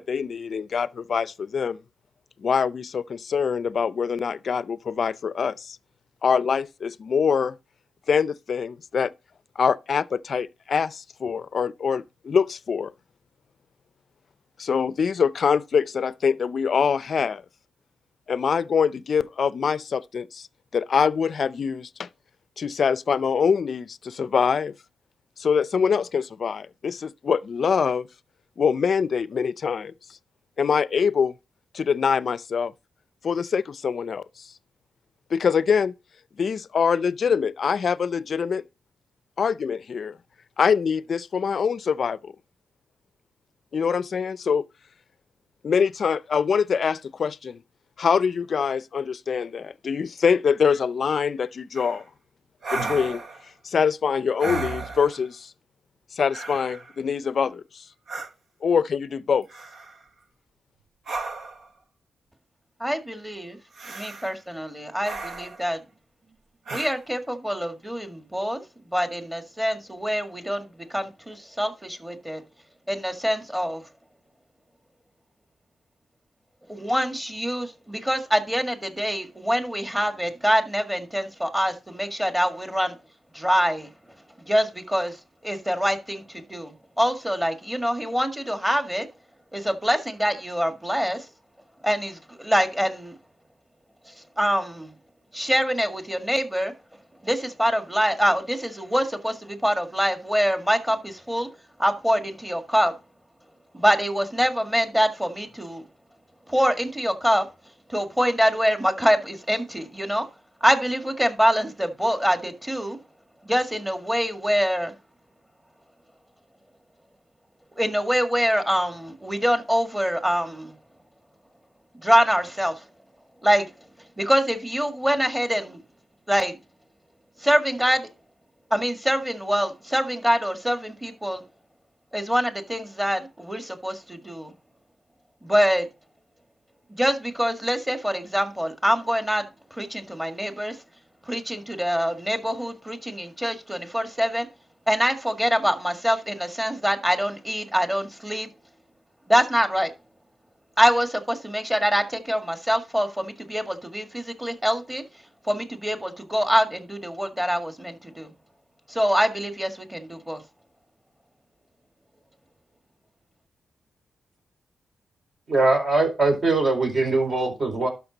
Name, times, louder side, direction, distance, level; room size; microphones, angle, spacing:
voice 1, 0.0-1.8 2.4-5.8 6.2-7.6 8.1-9.1 9.6-12.9 14.6-17.4 18.3-20.5 20.7-22.1 22.6-24.7 25.4-28.1 28.6-29.9 30.6-31.3 31.7-32.7 33.2-34.5 35.3-35.9 36.4-38.6 39.4-40.2 40.6-42.3 43.7-44.7 45.6-47.6 48.0-52.0 52.7-53.2 53.6-55.5 56.2-57.8 58.6-59.5, left 6 dB, 55° left, 0.5 m, -24 dB
sound 1, 51.7-52.0 52.6-53.5 54.4-55.3 56.3-56.9 58.1-58.3 59.5-60.0 61.1-61.7 63.7-64.3 65.0-65.7 66.7-67.0, right 3 dB, 65° right, 1.2 m, -34 dB
voice 2, 62.8-63.6 63.9-65.8 66.7-68.6 68.9-72.4 72.9-73.8 76.7-82.9 83.3-83.9 84.5-85.2 85.4-86.2 86.5-89.0 89.5-91.2 91.8-93.1 94.4-94.9 95.3-96.7 97.2-101.5 101.8-102.9 103.7-105.8 106.5-107.5 107.9-110.2 110.6-113.0 113.5-114.9 117.8-120.7 122.0-122.7 123.4-123.6 124.2-125.8 126.3-126.6 127.4-128.1 128.7-131.4 132.1-134.5 135.4-135.9 137.0-139.4 139.8-140.7 141.3-144.5 144.9-148.5 149.3-149.9 150.8-155.0 155.5-158.3 158.9-160.4, equal, 10° right, 1.8 m, -24 dB
voice 3, 165.5-167.9, right 2 dB, 50° right, 4.3 m, -21 dB
12.0 x 5.9 x 4.0 m
cardioid pair, 100°, 0 cm